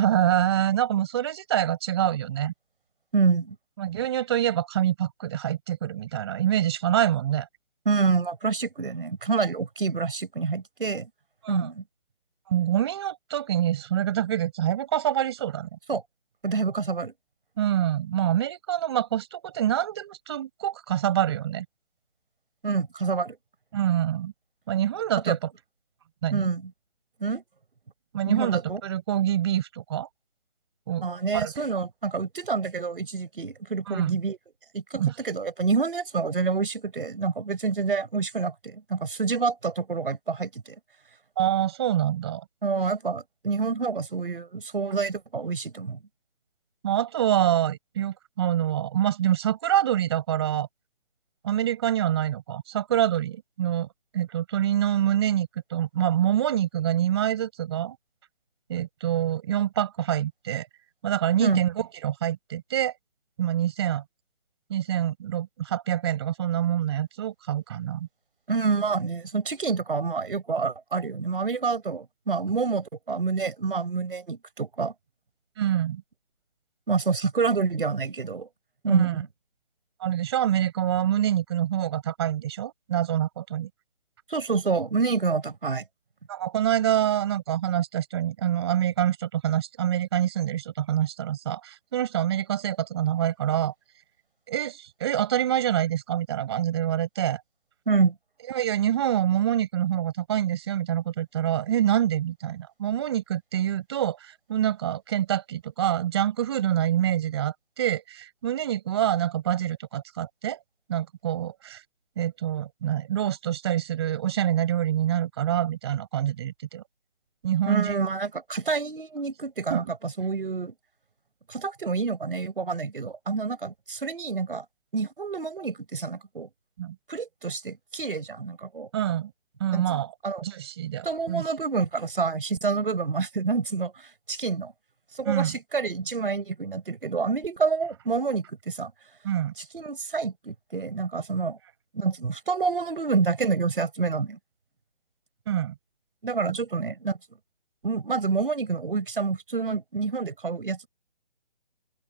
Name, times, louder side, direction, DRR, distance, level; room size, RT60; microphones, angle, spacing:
voice 1, 0.0-2.5 3.8-7.5 11.4-11.7 12.5-15.8 17.6-21.7 23.7-24.3 24.7-25.5 26.2-26.5 28.1-30.1 30.9-31.1 31.3-31.5 33.9-34.2 34.9-35.1 41.4-42.4 46.8-50.7 51.4-53.9 54.1-58.0 58.7-60.7 61.0-62.9 63.4-64.0 64.7-68.1 75.6-76.0 78.9-79.2 80.0-83.7 86.3-93.7 94.5-97.4 98.5-110.6 110.9-111.8 112.2-116.8 117.4-117.9 119.7-119.9 126.8-127.0 128.9-129.3 129.6-130.1 130.4-131.4 135.3-135.5 139.2-139.5 145.5-145.7, right 11 dB, 25° right, 4.7 m, -26 dB
voice 2, 3.1-3.6 7.8-11.1 11.5-11.8 15.9-16.0 16.4-17.1 22.6-23.4 25.3-25.4 26.3-26.7 27.2-27.4 28.3-28.8 31.0-34.4 34.7-40.7 42.6-46.0 61.4-61.6 68.5-74.9 76.9-78.5 78.8-79.3 84.3-85.8 97.9-98.2 117.7-120.7 121.5-124.6 124.9-126.5 127.1-128.9 129.7-130.4 131.0-134.7 135.1-138.9 139.7-141.6 141.9-144.4 146.2-147.2 147.8-150.9, right 4 dB, 65° right, 4.8 m, -27 dB
open air
hypercardioid pair, 165°, 29 cm